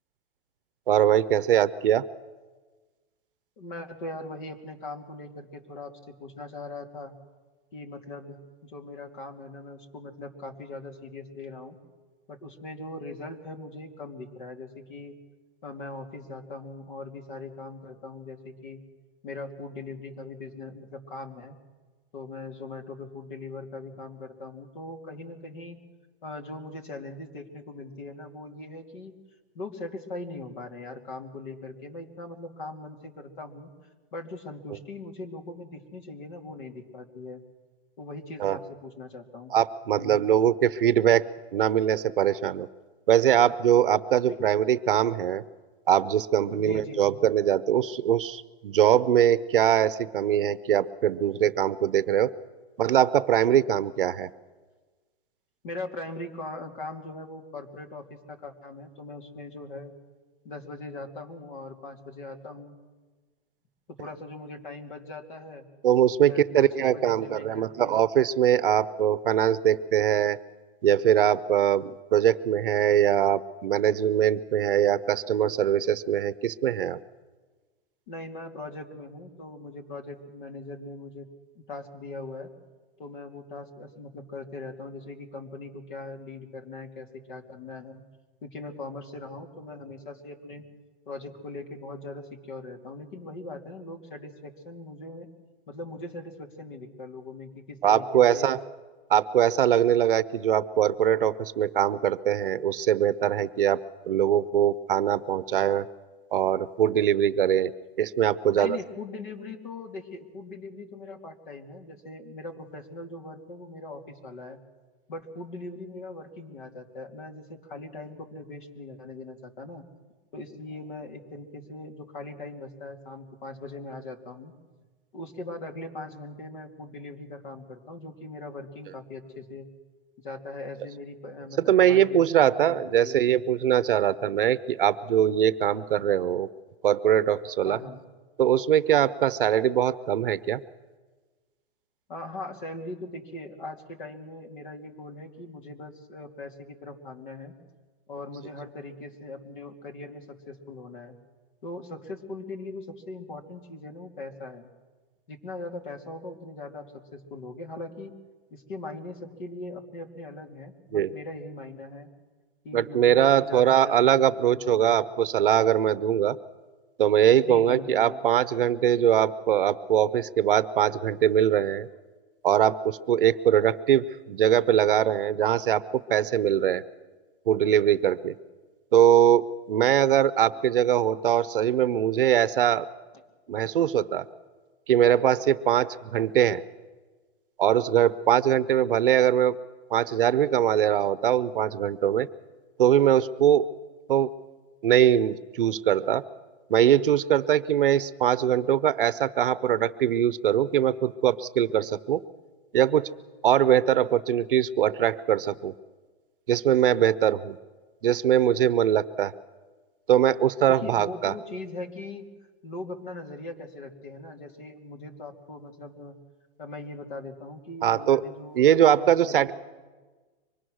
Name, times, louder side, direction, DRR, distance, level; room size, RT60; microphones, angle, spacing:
voice 1, 0.9-2.0 38.4-38.6 39.5-41.2 41.5-42.7 43.1-45.4 45.9-52.3 52.8-54.3 65.8-70.4 70.8-77.0 97.8-98.6 99.1-105.9 106.3-107.7 108.0-108.8 131.6-136.5 136.8-137.8 138.4-140.6 160.9-161.1 162.7-166.4 167.0-171.9 172.4-176.8 177.5-178.3 178.9-182.9 183.5-184.2 184.9-186.6 187.6-189.5 189.9-192.3 192.8-193.7 194.1-194.3 194.8-196.2 196.7-202.2 202.7-203.1 203.4-205.7 206.5-207.6 208.0-209.3 210.1-211.3 217.8-218.2 218.5-219.5, right 10 dB, 55° right, 16 dB, 0.7 m, -22 dB
voice 2, 3.6-7.1 7.7-11.8 12.3-15.1 15.6-18.8 19.2-21.6 22.1-25.8 26.2-29.1 29.5-33.7 34.1-37.4 38.0-39.5 40.0-40.3 44.3-44.5 46.6-47.0 55.6-59.9 60.4-62.8 64.0-65.7 66.2-68.0 78.1-81.3 81.5-82.5 83.0-88.0 88.4-90.6 91.1-95.3 95.7-98.5 108.5-114.6 115.1-119.8 120.3-124.5 125.1-129.7 130.2-133.2 137.6-138.0 142.1-147.5 148.1-151.1 151.6-154.7 155.3-156.9 157.1-158.1 158.5-162.1 162.6-164.1 164.5-165.0 167.4-168.2 210.7-212.3 212.6-216.1 216.6-219.5, left 2 dB, 50° left, 4 dB, 2.7 m, -40 dB
24.5 x 21.0 x 6.4 m, 1.3 s
hypercardioid pair, 175°, 31 cm